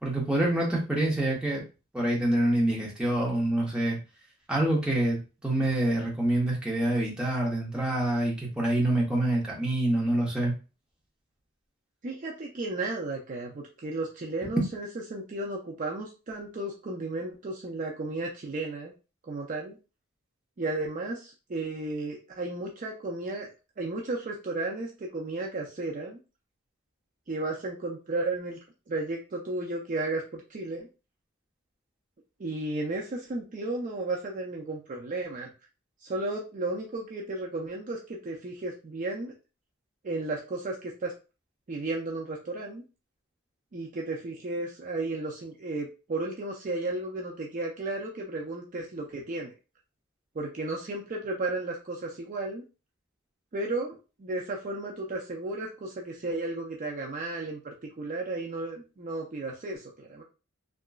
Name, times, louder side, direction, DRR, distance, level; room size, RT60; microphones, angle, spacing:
voice 1, 0.0-1.6 1.9-4.0 4.5-10.5, right 1 dB, 5° right, -4 dB, 0.7 m, -26 dB
voice 2, 12.0-18.9 19.2-19.8 20.6-23.5 23.8-26.2 27.3-28.6 28.9-30.9 32.4-35.5 36.0-39.3 40.0-41.1 41.7-42.8 43.7-49.5 50.3-52.6 53.5-60.2, right 2 dB, 40° right, -1 dB, 0.4 m, -34 dB
2.9 x 2.4 x 2.3 m, 0.31 s
head